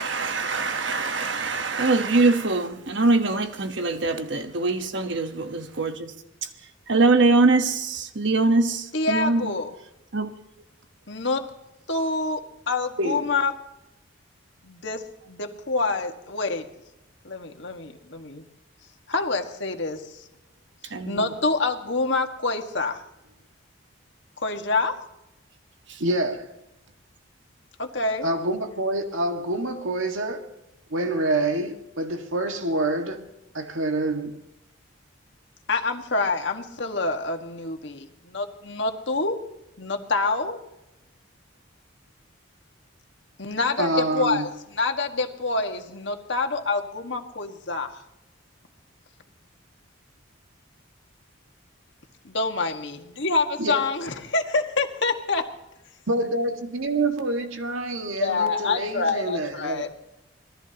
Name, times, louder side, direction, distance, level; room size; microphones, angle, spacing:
voice 1, 0.0-6.1 6.4-6.5 6.9-9.5 10.1-10.3 20.9-21.3 25.9-26.0, right 3 dB, 60° right, 1.3 m, -23 dB
voice 2, 8.9-9.7 11.1-11.4 11.9-12.4 12.7-13.5 14.6-16.7 17.2-18.5 19.1-20.3 21.1-23.0 24.4-24.9 27.8-28.3 35.7-39.4 39.8-40.6 43.4-48.0 52.2-55.5 58.2-59.9, left 3 dB, 60° left, 1.8 m, -26 dB
voice 3, 13.0-13.3 26.0-26.5 28.2-30.5 30.9-33.3 33.5-34.4 43.8-44.5 53.6-53.8 56.1-59.9, right 2 dB, 80° right, 1.9 m, -27 dB
25.5 x 19.0 x 3.0 m
head